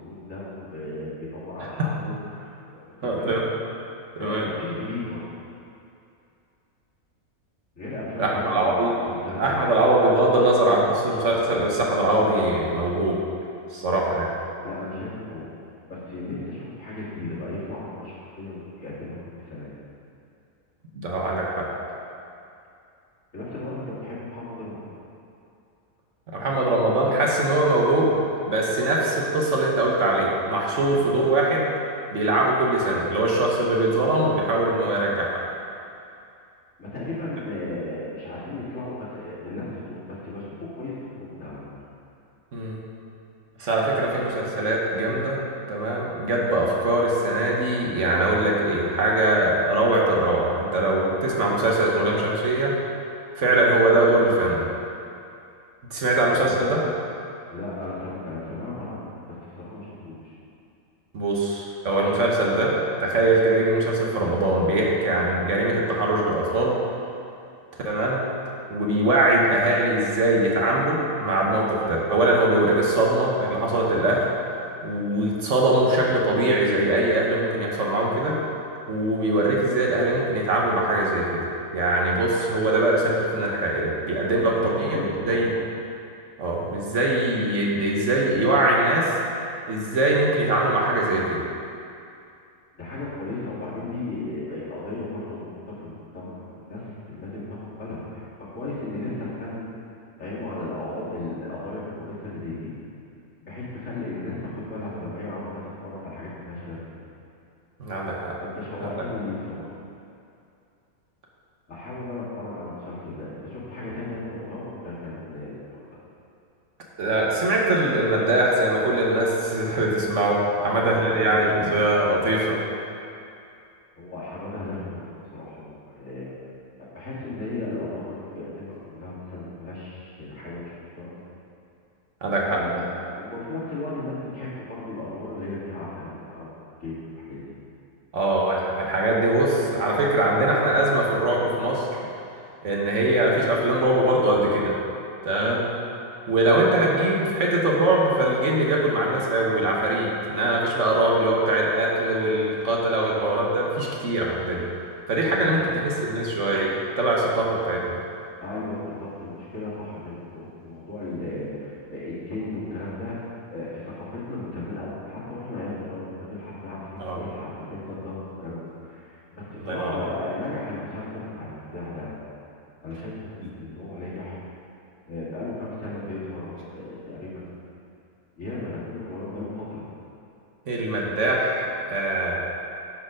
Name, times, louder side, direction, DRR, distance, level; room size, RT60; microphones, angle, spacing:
voice 1, 0.0-3.3 4.2-5.3 7.8-9.7 14.6-19.8 23.3-24.9 30.7-30.9 36.8-41.6 46.0-46.2 56.2-56.6 56.9-57.1 57.5-60.4 84.2-85.5 92.7-99.7 100.2-102.7 103.4-107.0 108.4-109.7 111.7-116.0 120.5-121.7 124.0-126.3 126.8-131.2 132.5-132.8 133.2-137.4 155.3-155.9 158.4-172.2 172.8-174.4 175.0-177.5 178.4-179.9, left 2 dB, 60° left, -9 dB, 2.7 m, -35 dB
voice 2, 3.0-3.4 4.2-4.5 8.2-8.9 9.4-13.2 13.7-14.3 20.9-21.7 26.3-28.2 28.5-31.7 32.1-35.4 42.5-42.8 43.6-45.4 45.7-52.7 53.4-54.6 55.9-56.8 61.1-66.8 67.8-68.2 68.7-74.3 74.8-78.4 78.9-81.4 81.7-85.5 86.4-89.1 89.7-91.4 107.8-108.4 108.8-108.9 117.0-122.6 132.2-132.6 138.1-141.9 142.6-144.7 145.2-145.7 146.3-154.6 155.1-158.0 167.0-167.2 169.6-170.0 180.7-182.4, right 1 dB, 60° right, -2 dB, 1.3 m, -22 dB
11.5 x 4.3 x 5.0 m, 2.5 s
omnidirectional pair, 1.5 m